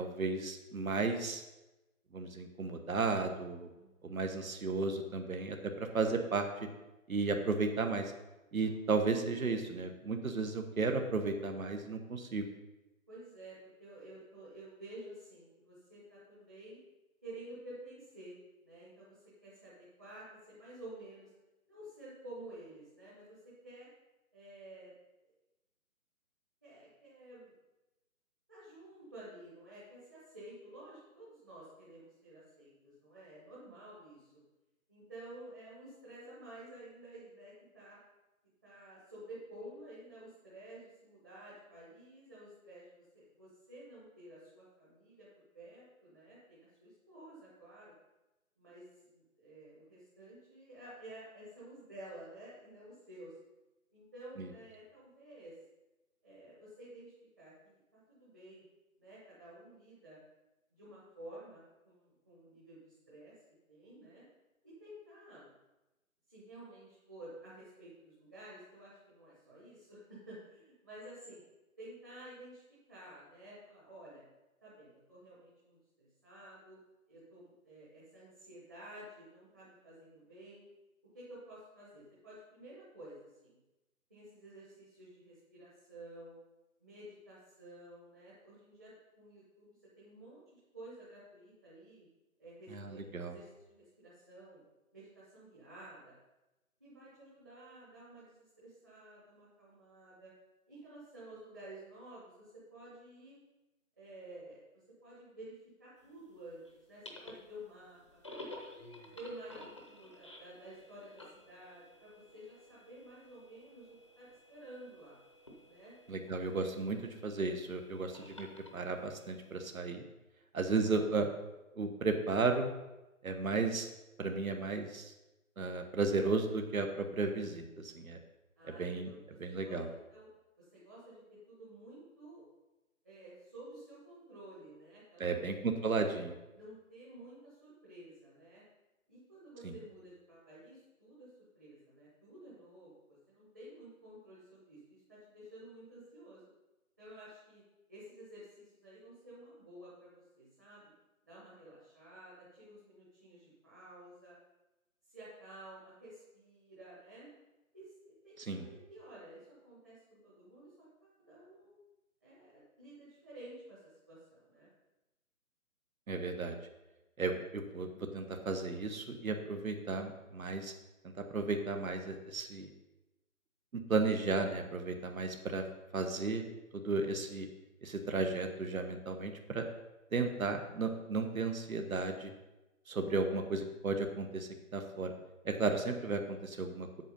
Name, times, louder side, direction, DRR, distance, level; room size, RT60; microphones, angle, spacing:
voice 1, 0.0-1.4 2.1-3.7 4.0-6.5 7.1-8.1 8.5-12.5 54.4-54.5 92.7-93.3 116.1-120.0 120.5-121.3 121.7-122.7 123.2-123.9 124.2-125.1 125.6-128.2 128.8-129.1 129.4-129.9 135.2-136.4 139.6-139.7 158.4-158.7 166.1-166.6 167.2-170.7 171.0-172.7 173.7-175.7 175.9-176.5 176.7-177.5 177.8-179.6 180.1-182.3 182.9-185.1 185.4-187.0, right 3 dB, 70° right, 5 dB, 1.3 m, -34 dB
voice 2, 3.7-4.1 8.6-8.8 13.1-16.8 17.2-18.3 18.6-21.3 21.7-23.9 24.3-24.9 25.2-25.3 26.6-27.5 28.5-34.3 34.9-38.0 38.6-42.9 43.1-45.3 45.5-47.9 48.6-48.9 49.1-53.4 53.9-55.5 56.2-58.6 59.0-60.2 60.7-63.3 63.7-64.2 64.6-65.5 66.3-71.4 71.8-74.2 74.6-76.8 77.1-80.6 81.1-83.6 84.1-86.4 86.8-92.1 92.4-93.5 93.8-94.6 94.9-96.1 96.8-100.3 100.7-103.4 104.0-104.6 105.0-108.2 109.0-115.2 115.7-115.9 128.6-130.3 130.6-132.4 133.0-135.5 136.5-138.6 139.1-146.4 147.0-147.6 147.9-150.9 151.2-154.3 155.1-157.3 157.7-161.7 162.2-164.7, right 1 dB, 15° right, -8 dB, 1.0 m, -52 dB
sound 1, 106.0-119.6, left 1 dB, 20° left, 0.8 m, -54 dB
8.3 x 7.2 x 5.3 m, 1.0 s
hypercardioid pair, 170°, 43 cm